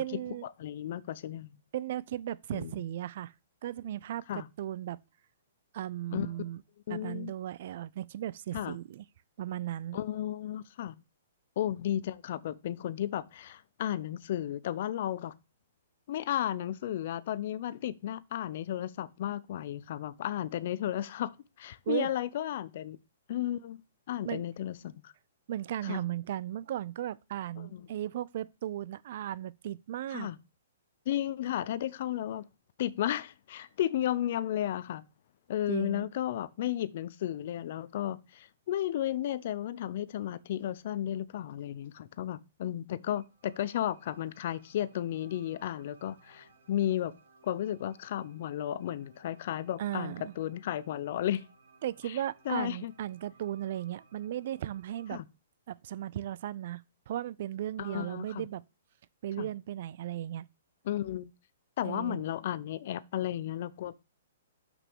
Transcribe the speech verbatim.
เป็นคิดบวกอะไรอย่างนี้มากกว่าใช่ไหมคะเป็นแนวคิดแบบเสียดสีอะค่ะก็จะมีภาพค่ะการ์ตูนแบบอืมอืมแบบนั้นด้วยเออแนวคิดแบบเสียดค่ะสีประมาณนั้นอ๋อค่ะโอ้ดีจังค่ะแบบเป็นคนที่แบบอ่านหนังสือแต่ว่าเราแบบไม่อ่านหนังสืออะตอนนี้มาติดหน้าอ่านในโทรศัพท์มากกว่าอีกค่ะแบบอ่านแต่ในโทรศัพท์มีอุ้ยอะไรก็อ่านแต่เอออ่านเหมือนแต่ในโทรศัพท์ค่ะเหมือนกันค่ะค่ะเหมือนกันเมื่อก่อนก็แบบอ่านเอไอ้อพวกเว็บตูนนะอ่านแบบติดมาค่ะ กจริงค่ะถ้าได้เข้าแล้วแบบติดมากติดงอมแงมเลยอะค่ะเออจริงแล้วก็แบบไม่หยิบหนังสือเลยอะแล้วก็ไม่รู้แน่ใจว่ามันทำให้สมาธิเราสั้นด้วยหรือเปล่าอะไรอย่างเงี้ยค่ะก็แบบเออแต่ก็แต่ก็ชอบค่ะมันคลายเครียดตรงนี้ดีอ่านแล้วก็มีแบบความรู้สึกว่าขำหัวเราะเหมือนคล้ายๆแบบอ่อ่านการ์ตูานขายหัวเราะเลย แต่คิดว่า ใช่อ่านอ่านการ์ตูนอะไรอย่างเงี้ยมันไม่ได้ทำให้แบบค่ะแบบสมาธิเราสั้นนะเพราะว่ามันเป็นเรื่องอ่าเดียวเราไม่ได้ค่ะแบบไปเลื่อนไปค่ะไหนอะไรอย่างเงี้ยอืมแต่เอว่าเหมือนเราออ่านในแอปอะไรอย่างเงี้ยเรากลัว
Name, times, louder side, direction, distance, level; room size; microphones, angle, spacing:
voice 1, 0.0-0.5 1.7-3.3 3.6-5.0 5.7-6.6 6.9-9.0 9.4-10.0 21.9-22.1 24.3-24.5 25.5-30.3 35.7-36.1 49.8-50.3 51.8-55.2 55.7-58.6 59.2-60.5 61.8-62.2, right 12 dB, 50° right, 0.4 m, -36 dB
voice 2, 0.6-1.5 2.5-2.7 4.3-4.5 6.1-6.3 6.9-7.3 8.5-8.8 9.9-10.9 11.6-15.3 16.1-23.0 23.3-23.8 24.1-25.1 25.8-26.0 27.6-27.9 30.1-30.4 31.1-32.4 32.8-35.0 35.5-47.1 47.4-51.4 52.0-52.2 52.5-52.9 55.1-55.3 57.8-58.5 59.4-59.5 60.9-61.3 61.8-63.9, left 12 dB, 50° left, 0.6 m, -33 dB
sound 1, 43.1-55.1, right 4 dB, 85° right, 3.1 m, -62 dB
6.1 x 5.3 x 6.1 m
hypercardioid pair, 155°, 0 cm